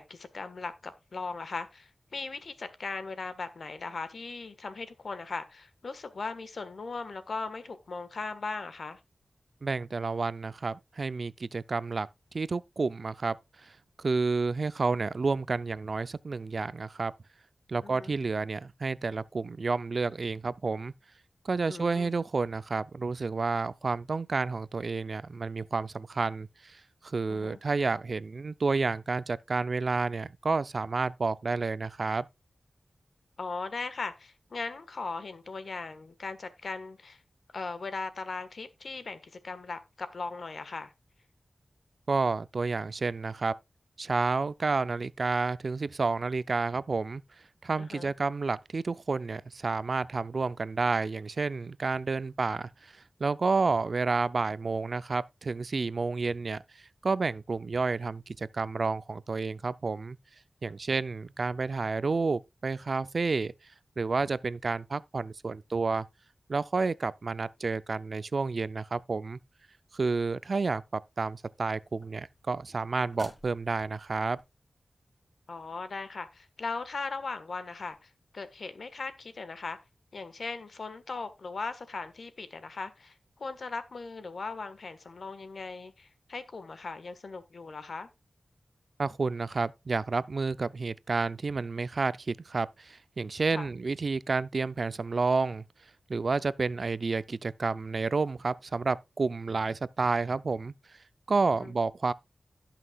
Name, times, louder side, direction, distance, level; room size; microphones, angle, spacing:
voice 1, 0.0-9.0 17.8-18.1 21.7-22.1 27.3-27.6 33.4-37.2 37.5-40.9 47.8-48.1 75.5-79.8 80.1-83.1 83.4-88.1 93.5-93.7 101.5-101.7, left 4 dB, 75° left, 1.4 m, -38 dB
voice 2, 9.6-12.1 12.3-13.4 14.0-17.1 17.7-20.9 21.4-32.3 42.1-43.5 44.0-47.2 47.6-52.7 53.2-56.6 57.0-60.2 60.6-63.5 64.0-66.1 66.5-69.4 69.9-74.4 89.0-95.6 96.1-100.7 101.3-102.1, right 4 dB, 65° right, 0.5 m, -30 dB
sound 1, 71.3-74.4 77.9-78.0, left 1 dB, 30° left, 3.4 m, -54 dB
16.5 x 5.9 x 2.3 m
cardioid pair, 50°, 0 cm